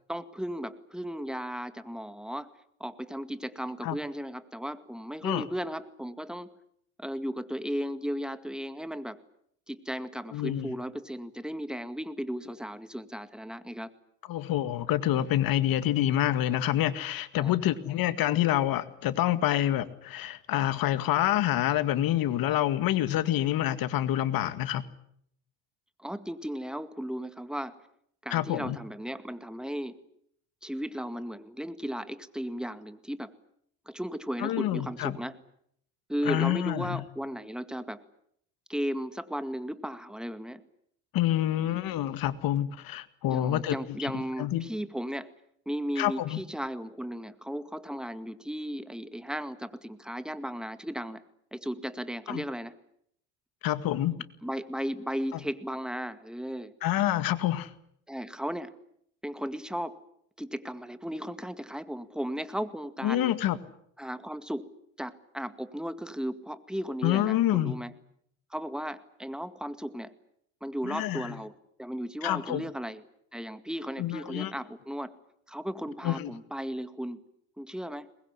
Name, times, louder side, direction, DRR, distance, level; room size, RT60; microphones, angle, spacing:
voice 1, 0.1-2.5 2.8-6.5 7.0-9.2 9.7-13.9 17.4-17.5 26.0-27.8 28.2-30.0 30.6-33.3 33.9-35.4 36.1-38.0 38.7-40.6 43.3-45.3 45.7-51.2 51.5-52.7 54.4-56.7 58.1-58.7 59.2-60.0 60.4-63.3 64.0-64.7 65.0-67.9 68.5-70.1 70.6-71.5 71.8-73.0 73.3-75.1 75.5-77.2 77.6-78.1, equal, ahead, 11 dB, 2.0 m, -35 dB
voice 2, 10.3-10.7 14.3-24.8 28.3-28.8 34.4-35.2 36.3-37.0 41.1-44.7 46.0-46.4 52.3-52.4 53.6-54.2 56.8-57.7 63.0-63.6 67.0-67.8 70.8-71.4 72.2-72.7 74.0-74.5 76.0-76.3, left 13 dB, 60° left, 13 dB, 2.0 m, -27 dB
23.0 x 20.5 x 9.7 m, 0.70 s
supercardioid pair, 80°, 39 cm